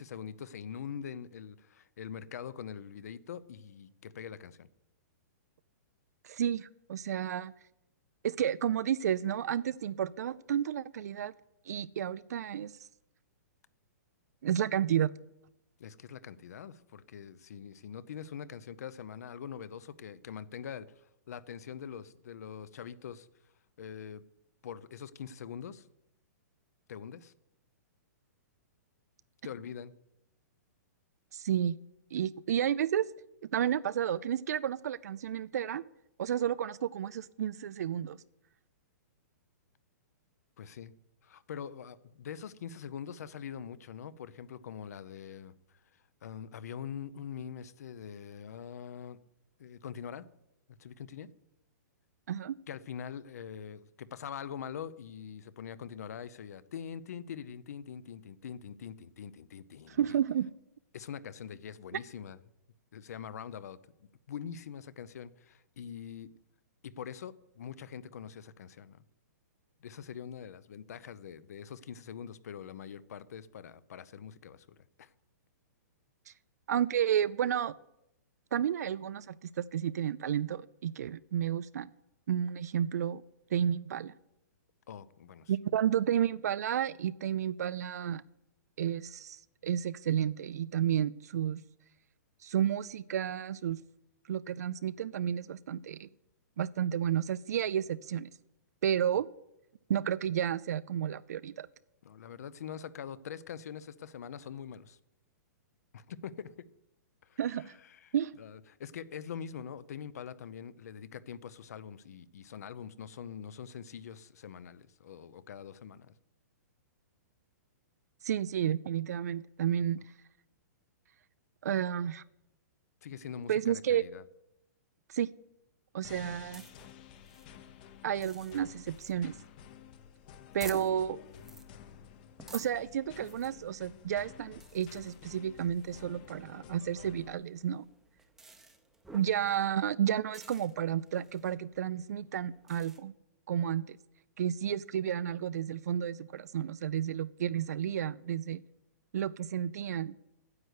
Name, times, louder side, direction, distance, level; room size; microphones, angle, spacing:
voice 1, 0.0-4.7 15.8-23.3 23.8-24.2 24.6-25.9 26.9-27.3 29.4-29.9 40.6-40.9 41.2-45.5 46.2-49.2 49.6-50.3 50.7-51.3 52.7-60.2 60.9-62.4 62.9-63.8 64.3-66.3 66.8-69.0 69.8-75.1 84.9-85.5 102.0-105.0 105.9-106.5 107.2-116.1 123.0-124.2, left 8 dB, 60° left, 0.7 m, -44 dB
voice 2, 6.2-7.5 8.2-11.3 11.7-12.7 14.4-15.1 31.3-31.8 32.1-33.1 33.4-35.8 36.2-38.2 52.3-52.6 59.9-60.5 76.3-76.4 76.7-77.7 78.5-81.9 82.3-83.2 83.5-84.1 85.5-88.2 88.8-91.6 92.4-93.8 94.3-96.1 96.6-98.3 98.8-99.3 99.9-101.7 107.4-107.7 108.1-108.3 118.2-120.0 121.6-122.2 123.5-124.0 125.1-125.3 125.9-126.6 128.0-129.4 130.5-131.2 132.5-137.8 139.1-143.1 143.5-144.0 144.4-148.6 149.1-150.2, right 9 dB, 65° right, 0.4 m, -31 dB
sound 1, 126.0-137.3, left 8 dB, 30° left, 0.7 m, -53 dB
sound 2, 126.1-143.0, right 2 dB, 5° right, 0.7 m, -54 dB
9.7 x 7.9 x 8.3 m
hypercardioid pair, 170°, 9 cm